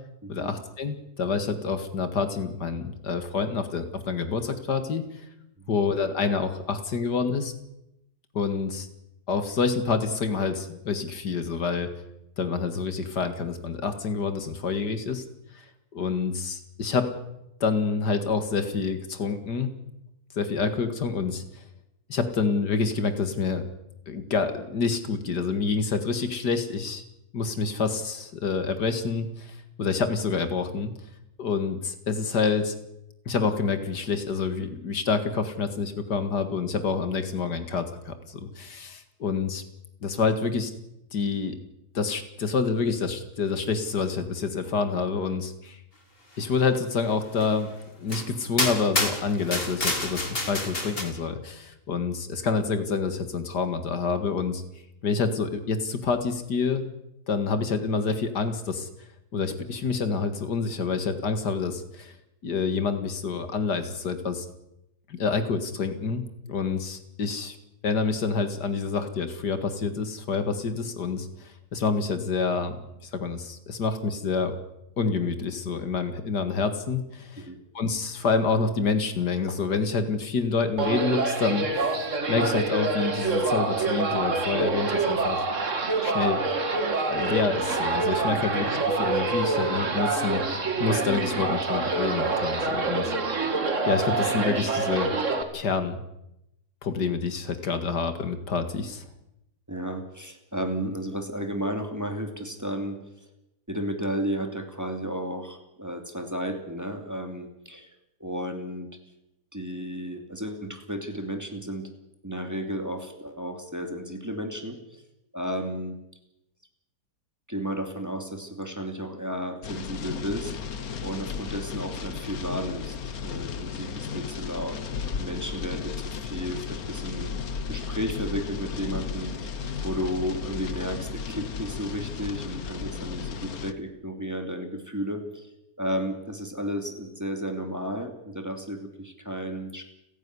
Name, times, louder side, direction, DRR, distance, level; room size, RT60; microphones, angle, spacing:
voice 1, 0.3-5.0 5.7-7.5 8.3-8.9 9.3-11.9 12.4-15.2 15.5-15.7 15.9-17.1 17.6-19.7 20.4-21.6 22.1-23.6 24.1-27.0 27.3-30.9 31.4-32.7 33.3-39.6 40.0-40.7 41.1-41.6 41.9-45.8 46.4-47.7 48.0-54.6 55.0-56.8 57.3-58.9 59.3-62.1 62.4-64.5 65.1-67.6 67.8-72.8 73.1-74.6 75.0-77.5 77.7-85.5 86.0-86.4 87.1-90.4 90.8-93.1 93.9-95.1 95.5-96.0 96.8-99.1, left 5 dB, 80° left, 9 dB, 2.5 m, -27 dB
sound 1, 47.4-47.5 48.1-48.3 48.6-51.0, left 2 dB, 35° left, 3.5 m, -28 dB
sound 2, 80.8-95.4, right 3 dB, 50° right, 2.3 m, -26 dB
voice 2, 99.7-103.3 103.7-107.9 108.2-108.9 109.5-111.9 112.2-115.0 115.3-116.0 117.5-120.5 121.0-124.8 125.2-127.3 127.7-129.5 129.8-135.5 135.8-139.8, equal, 10° right, 5 dB, 2.7 m, -33 dB
sound 3, 119.6-133.7, left 6 dB, 60° left, 1.6 m, -34 dB
30.0 x 11.0 x 9.7 m, 0.86 s
omnidirectional pair, 1.8 m